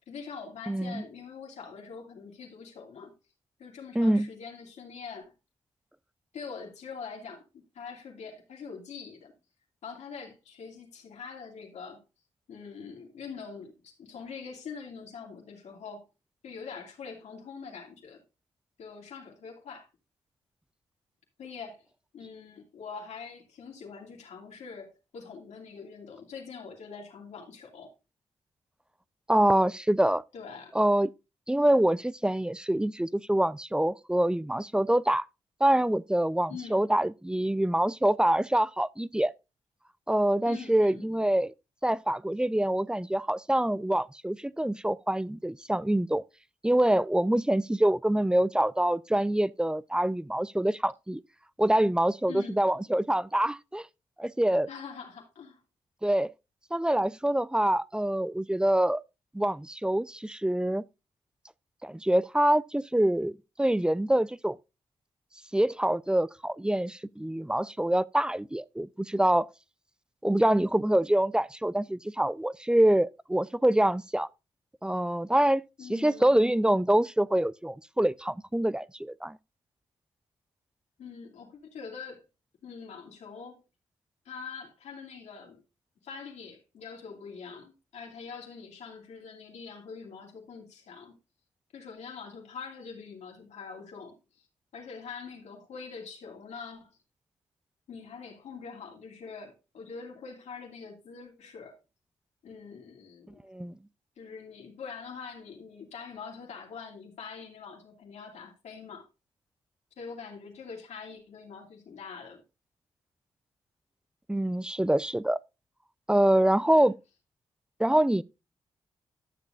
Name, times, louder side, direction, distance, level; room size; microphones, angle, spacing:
voice 1, 0.1-3.1 3.6-5.3 6.3-9.3 9.8-12.0 12.5-16.1 16.4-18.2 18.8-19.9 21.4-21.9 22.1-27.9 30.3-30.8 36.5-36.8 40.4-41.1 52.3-52.7 54.7-55.6 75.8-76.6 81.0-82.3 82.6-83.6 84.2-85.6 86.0-91.1 91.7-94.5 94.7-96.9 97.9-101.8 102.4-103.4 104.2-109.1 110.0-112.4 116.6-116.9, left 5 dB, 80° left, 2.7 m, -44 dB
voice 2, 0.7-1.0 4.0-4.3 29.3-30.2 30.7-31.1 31.5-35.2 35.6-39.3 40.1-41.5 41.8-46.2 46.6-51.2 51.6-53.9 54.2-54.7 56.0-56.3 56.7-59.0 59.3-60.8 61.8-64.6 65.5-69.5 70.2-74.3 74.8-75.6 75.9-79.4 103.5-103.8 114.3-115.4 116.1-117.0 117.8-118.2, right 1 dB, 5° right, 0.5 m, -25 dB
12.5 x 7.2 x 2.5 m
supercardioid pair, 50°, 11 cm